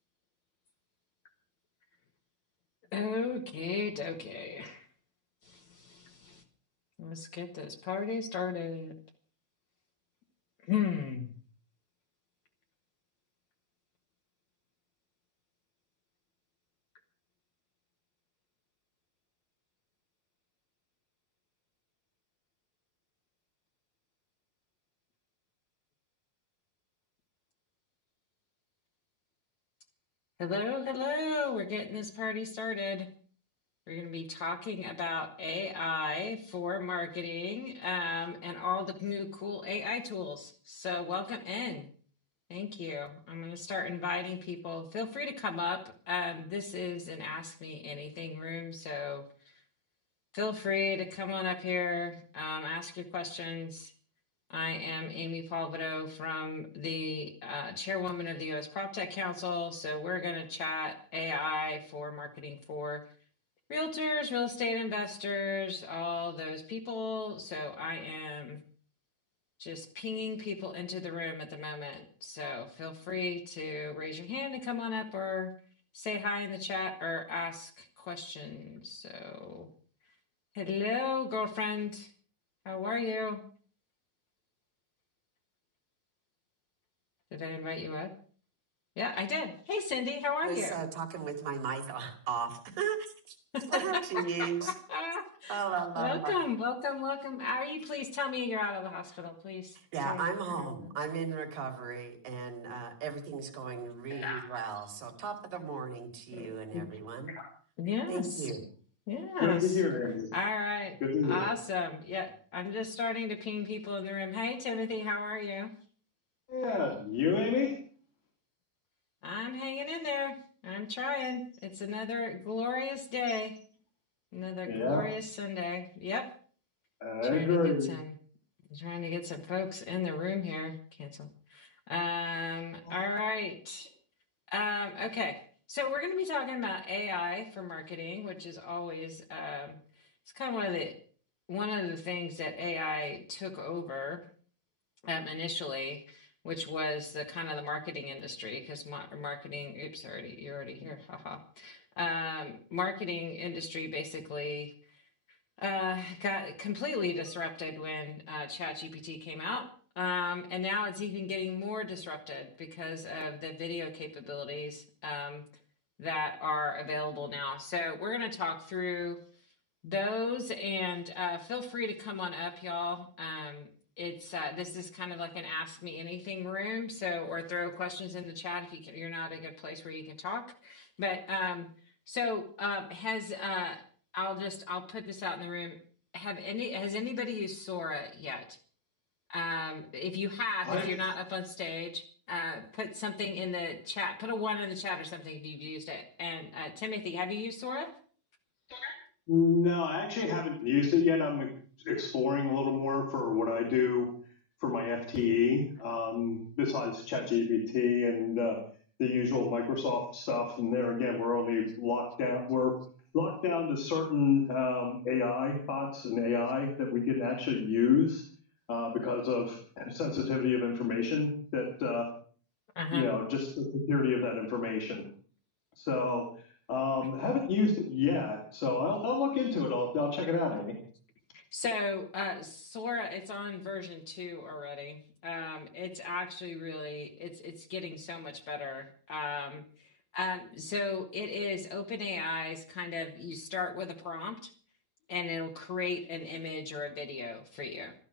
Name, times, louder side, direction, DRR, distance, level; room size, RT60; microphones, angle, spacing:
voice 1, 2.9-4.9 5.4-6.4 7.0-8.9 10.6-11.3 30.4-33.1 33.9-41.9 42.5-49.2 50.3-53.9 54.5-63.0 63.7-68.6 69.6-75.5 75.9-79.7 80.5-82.1 82.7-83.4 87.3-88.1 89.0-90.8 93.5-95.6 96.0-99.8 100.0-100.3 100.5-100.9 106.3-106.5 106.7-106.9 107.8-108.5 109.1-109.8 110.3-111.0 111.2-115.7 119.2-120.4 120.6-123.6 124.3-126.3 127.3-128.1 128.7-133.9 134.5-135.4 135.7-139.8 140.3-140.9 141.5-144.2 145.0-154.7 155.6-159.7 160.0-165.4 166.0-169.2 169.8-173.7 174.0-181.7 182.1-183.8 184.1-185.8 186.1-188.6 189.3-197.9 222.8-223.1 231.5-239.6 240.1-244.5 245.1-247.9, left 4 dB, 55° left, 2 dB, 2.6 m, -35 dB
voice 2, 90.4-93.4 93.7-94.7 95.5-96.4 99.9-107.3 108.1-108.6, right 6 dB, 65° right, 6 dB, 4.1 m, -36 dB
voice 3, 109.4-110.3 111.0-111.5 116.5-117.7 124.7-125.0 127.0-127.9 132.9-133.0 190.6-190.9 198.7-198.9 199.3-201.5 201.9-204.1 204.6-208.6 209.0-212.7 213.1-218.2 218.7-222.1 222.9-225.0 225.8-226.3 226.7-230.8, left 5 dB, 75° left, 0 dB, 4.9 m, -29 dB
16.0 x 14.0 x 6.3 m, 0.43 s
omnidirectional pair, 4.4 m